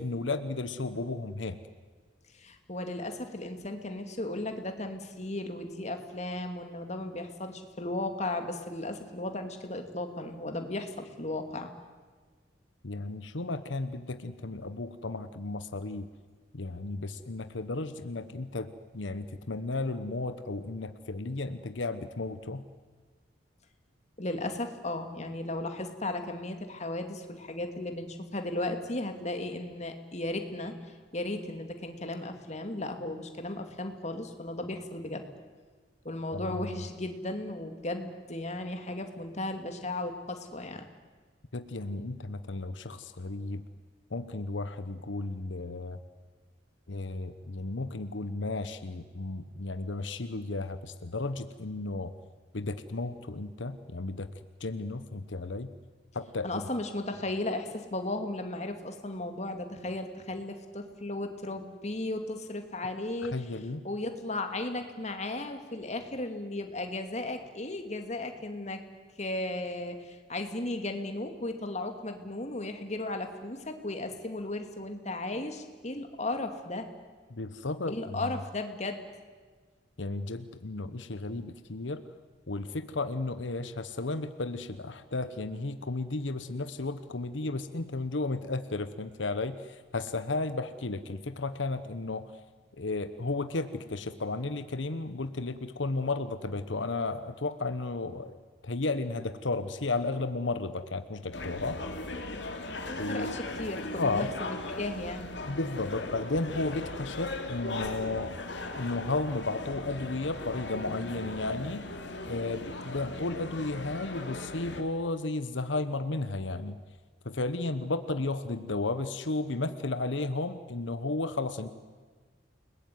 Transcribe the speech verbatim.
ان ولاد بيدرسوا بابوهم هيك. هو للأسف الإنسان كان نفسه يقول لك ده تمثيل ودي أفلام وإن ده ما بيحصلش في الواقع، بس للأسف الوضع مش كده إطلاقا، هو ده بيحصل في الواقع. يعني شو ما كان بدك انت من ابوك طمعك بمصاري، يعني بس انك لدرجة انك انت يعني تتمنى له الموت او انك فعليا انت قاعد بتموته. للأسف اه يعني لو لاحظت على كمية الحوادث والحاجات اللي بنشوفها دلوقتي هتلاقي إن يا ريتنا يا ريت إن ده كان كلام أفلام، لا هو مش كلام أفلام خالص، وإن ده بيحصل بجد، والموضوع اه وحش جدا وبجد يعني حاجة في منتهى البشاعة والقسوة يعني. بجد. يعني انت مثلا لو شخص غريب ممكن الواحد يقول آه، آه، يعني ممكن يقول ماشي، م- يعني بمشي له اياها، بس لدرجة انه بدك تموته انت، يعني بدك تجننه، فهمت علي؟ حتى انا اصلا مش متخيله احساس باباهم لما عرف اصلا الموضوع ده. تخيل تخلف طفل وتربيه وتصرف عليه تخيلي. ويطلع عينك معاه، وفي الاخر اللي يبقى جزائك ايه؟ جزائك انك آه، عايزين يجننوك ويطلعوك مجنون ويحجروا على فلوسك ويقسموا الورث وانت عايش. ايه القرف ده؟ ايه بالضبط يعني. القرف ده بجد؟ يعني جد انه اشي غريب كثير. والفكرة انه ايش هسا وين بتبلش الاحداث؟ يعني هي كوميدية بس بنفس الوقت كوميدية، بس انت من جوا متأثر، فهمت علي؟ هسا هاي بحكي لك الفكرة كانت انه إيه، هو كيف بيكتشف؟ طبعا نيلي كريم قلت لك بتكون ممرضة تبعته، انا اتوقع انه تهيألي انها دكتورة، بس هي على الاغلب ممرضة كانت مش دكتورة. ما و فرقتش كتير، كله اه نفس الاتجاه يعني. بالضبط. بعدين هو بيكتشف انه انه هم بعطوه ادويه بطريقه معينه، يعني آه، بيعطوه الادويه هاي وبصيبه زي الزهايمر منها يعني. ففعليا ببطل ياخذ الدواء، بس شو بيمثل عليهم انه هو خلص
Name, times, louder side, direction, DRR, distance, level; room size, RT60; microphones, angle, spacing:
voice 1, 0.0-1.6 12.8-16.1 16.5-22.6 36.3-36.8 41.5-43.6 44.1-46.0 46.9-52.1 52.5-54.3 54.6-55.7 56.1-56.5 63.3-63.8 77.3-78.3 80.0-82.0 82.5-92.3 92.8-98.3 98.6-101.8 102.9-103.4 104.0-104.3 105.5-108.5 108.8-111.9 112.2-116.8 117.2-121.7, left 2 dB, 90° left, 11 dB, 1.1 m, -33 dB
voice 2, 2.4-11.7 24.2-30.8 31.1-35.2 36.0-40.8 56.4-63.5 63.8-68.8 69.2-76.9 77.9-79.0 102.9-105.2, left 2 dB, 40° left, 6 dB, 2.6 m, -35 dB
sound 1, 101.3-114.8, left 2 dB, 70° left, 2.8 m, -38 dB
29.5 x 20.0 x 9.5 m, 1.5 s
head